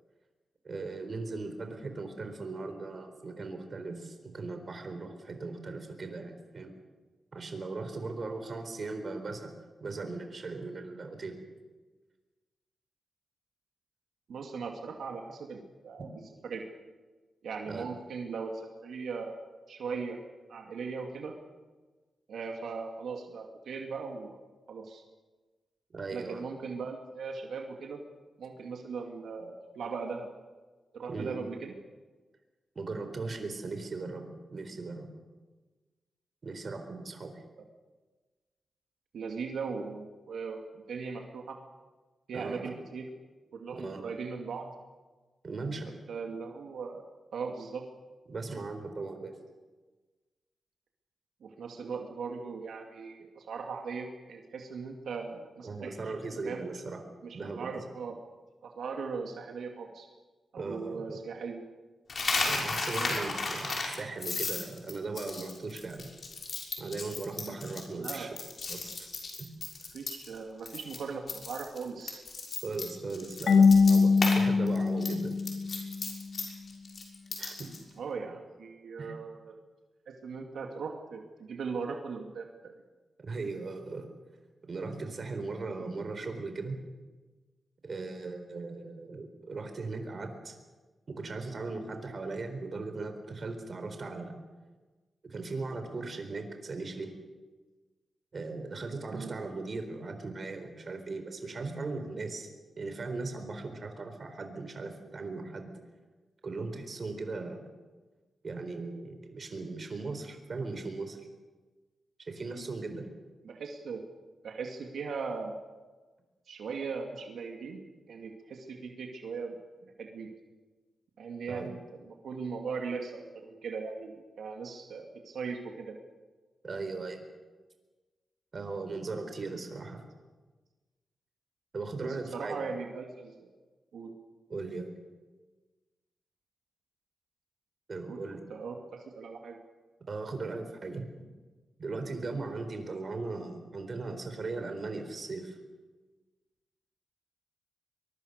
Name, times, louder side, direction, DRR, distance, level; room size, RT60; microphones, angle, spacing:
voice 1, 0.6-6.7 7.3-9.5 9.8-11.4 17.7-17.9 25.9-26.4 31.1-31.4 32.8-35.1 36.4-37.4 42.3-42.7 43.7-44.0 45.4-45.9 48.3-49.3 55.6-57.0 57.3-57.7 60.6-61.2 62.4-66.1 66.8-68.3 68.7-69.1 69.4-69.5 72.6-75.4 77.4-77.6 79.0-79.1 83.2-84.1 84.6-86.7 87.8-90.6 91.1-94.4 95.2-97.1 98.3-102.5 102.8-105.7 106.4-107.7 108.4-111.2 112.2-113.1 121.5-121.7 126.6-127.2 128.5-130.0 131.7-132.6 134.5-134.9 137.9-138.4 140.1-141.1 141.8-145.6, right 3 dB, 45° right, 6 dB, 4.0 m, -38 dB
voice 2, 14.3-16.1 16.4-16.6 17.4-20.2 20.5-21.3 22.3-24.4 24.7-25.0 26.1-28.0 28.4-30.3 30.9-31.7 39.1-41.6 42.3-43.1 43.5-44.7 45.8-47.0 47.3-47.8 51.4-55.9 56.4-56.6 57.2-58.1 58.6-60.1 60.5-61.7 63.0-63.2 68.0-68.3 69.9-72.2 78.0-79.5 80.1-82.7 99.1-99.3 113.4-114.0 114.4-115.6 116.5-119.6 120.0-120.3 121.2-126.0 132.0-133.5 133.9-134.1 138.1-138.2 138.5-139.6, right 5 dB, 80° right, 2 dB, 2.6 m, -39 dB
Coin (dropping), 62.1-70.4 70.7-71.0 71.3-74.4 74.7-77.8, left 3 dB, 45° left, 6.1 m, -34 dB
Marimba xylophone / Wood, 73.5-76.2, left 4 dB, 70° left, 2.2 m, -23 dB
23.5 x 22.5 x 6.7 m, 1.3 s
wide cardioid pair, 120°, 0 cm